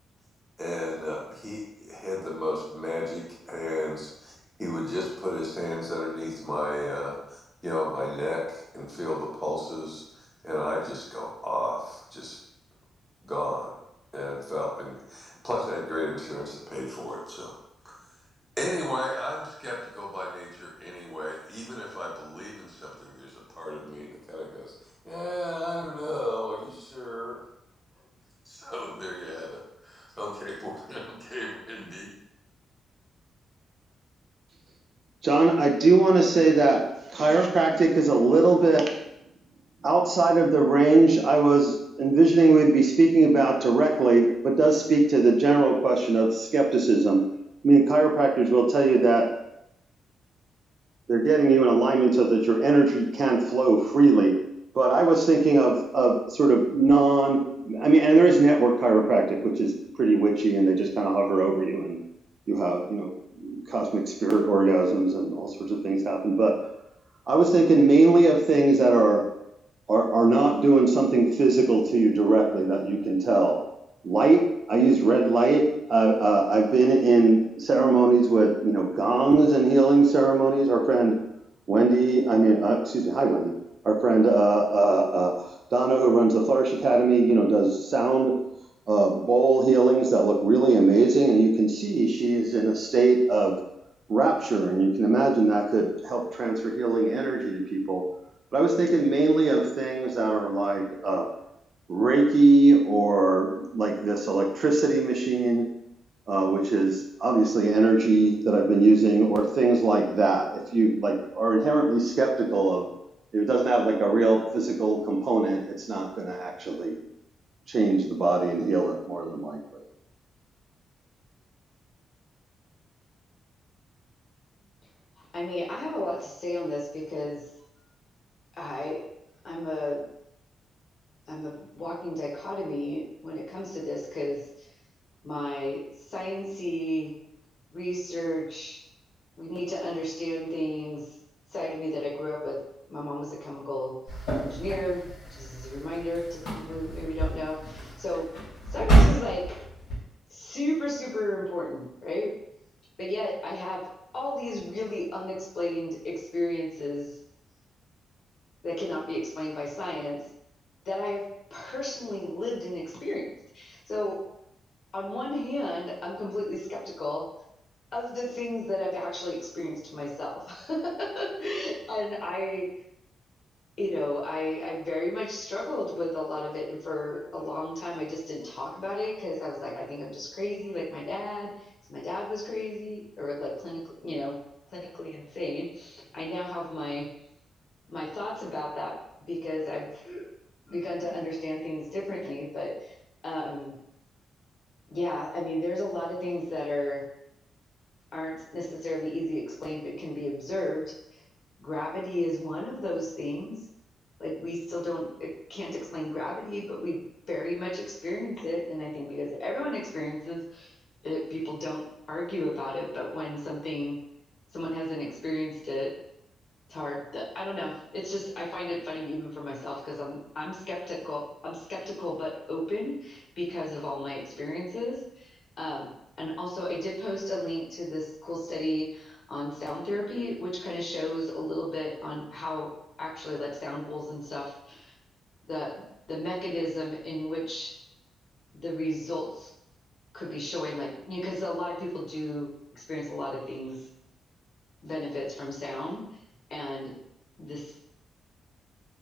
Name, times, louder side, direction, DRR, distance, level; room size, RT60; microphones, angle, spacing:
voice 1, 0.6-4.3 4.6-12.4 13.2-13.7 14.1-17.5 17.8-18.0 18.6-24.7 25.0-27.3 28.5-29.6 30.2-32.1, left 1 dB, ahead, -5 dB, 0.8 m, -34 dB
voice 2, 35.2-38.9 39.8-47.3 47.6-49.3 51.1-54.4 54.7-62.0 62.5-66.6 67.3-69.3 69.9-73.6 74.0-81.2 81.7-83.5 83.8-88.4 88.9-93.6 94.1-98.1 98.5-101.3 101.9-105.7 106.3-112.9 113.3-117.0 117.7-119.8, right 3 dB, 50° right, 2 dB, 0.3 m, -21 dB
voice 3, 125.2-127.4 128.6-129.0 129.4-130.0 131.3-134.7 135.2-135.8 136.1-137.1 137.7-138.8 139.4-141.1 141.5-142.6 142.9-145.0 145.3-148.3 148.7-149.6 150.3-152.3 153.0-153.8 154.1-157.2 158.6-160.2 160.8-164.2 164.9-167.3 167.9-172.7 173.8-181.5 181.9-184.3 184.7-187.1 187.9-188.9 189.3-190.2 190.7-192.9 193.2-193.7 194.9-197.0 198.1-201.2 201.6-203.6 204.2-207.0 207.3-210.7 211.0-211.8 212.1-214.0 214.5-215.9 216.7-225.9 226.2-232.7 233.0-234.9 235.5-235.7 236.1-237.7 238.5-239.5 240.1-243.8 244.8-246.0 246.5-246.9 247.4-247.7, left 1 dB, 50° left, -5 dB, 0.9 m, -33 dB
sound 1, 144.1-150.0, right 2 dB, 80° left, 1.3 m, -27 dB
3.0 x 2.4 x 2.5 m, 0.80 s
cardioid pair, 120°, 0 cm